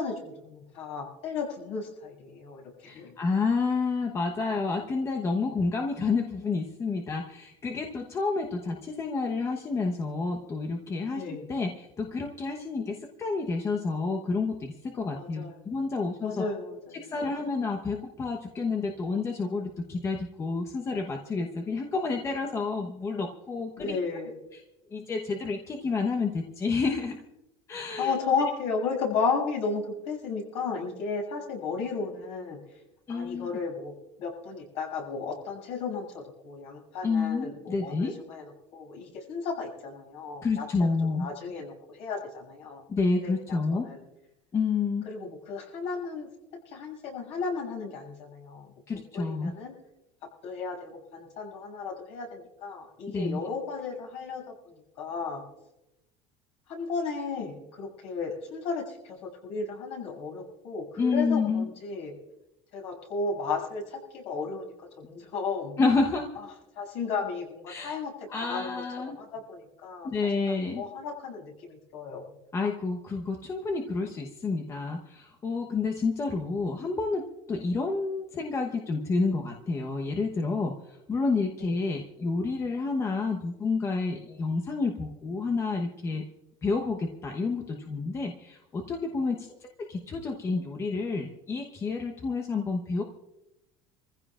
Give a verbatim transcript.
정도는 다 때려 붓는 스타일이에요 이렇게. 아 맞아요. 아 근데 너무 공감이 가는 부분이 있습니다. 그게 또 처음에 또 자취 생활을 하시면서 또 이렇게 하실 네. 때 또 그렇게 하시는 게 습관이 되셔서 그런 것도 있을 것 같아요. 맞아요. 혼자 오셔서 맞아요, 맞아요. 식사를 하면 '아 배고파 죽겠는데 또 언제 저거를 또 기다리고 순서를 맞추겠어. 그냥 한꺼번에 때려서 물 넣고 끓이면 네. 이제 제대로 익히기만 하면 됐지.' 아 네. 정확해요. 그러니까 마음이 너무 급해지니까 이게 사실 머리로는 '아 음. 이거를 뭐 몇 분 있다가 뭐 어떤 채소 먼저 넣고 음 양파는 뭐 어느 네네. 중간에 넣고' 뭐 이게 순서가 있잖아요. 야채는 좀 그렇죠. 나중에 넣고 해야 되잖아요. 네 근데 그냥 그렇죠. 저는 음. 그리고 뭐 그 하나만 특히 한식은 하나만 하는 게 아니잖아요. 뭐 국 그렇죠. 끓이면은 밥도 해야 되고 반찬도 하나라도 해야 되니까 이게 네. 여러 가지를 하려다 보니까 한 번에 그렇게 순서를 지켜서 조리를 하는 게 어렵고 그래서 음. 그런지 제가 더 맛을 찾기가 어려우니까 점점 아 자신감이 뭔가 타임어택 당하는 아 것처럼 하다 보니까 자신감이 더 네. 하락하는 느낌이 들어요. 아이고 그거 충분히 그럴 수 있습니다. 어 근데 진짜로 한 번은 또 이런 생각이 좀 드는 것 같아요. 예를 들어 물론 네. 이렇게 요리를 하나 누군가의 영상을 보고 하나 이렇게 배워 보겠다 이런 것도 좋은데 어떻게 보면 진짜 기초적인 요리를 이 기회를 통해서 한번 배워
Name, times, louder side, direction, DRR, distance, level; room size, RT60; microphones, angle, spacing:
voice 1, 0.0-3.1 11.1-11.5 15.1-15.8 16.2-17.2 23.8-24.3 28.0-32.6 33.1-33.9 34.2-44.0 45.1-46.3 46.7-48.7 49.1-49.7 50.4-55.4 56.7-62.1 62.7-65.8 66.8-70.1 70.3-72.3 81.6-81.7, left 4 dB, 60° left, 0 dB, 7.2 m, -34 dB
voice 2, 2.8-16.4 17.0-24.0 24.5-24.6 24.9-27.2 27.7-28.1 33.1-33.5 37.0-38.1 40.4-41.3 42.9-43.9 44.5-45.1 48.9-49.5 53.1-53.4 61.0-61.7 65.8-66.3 67.7-68.0 68.3-69.2 70.0-70.8 72.5-86.2 86.6-93.0, left 4 dB, 20° left, 3 dB, 1.1 m, -29 dB
27.0 x 15.5 x 2.5 m, 0.93 s
cardioid pair, 155°, 12 cm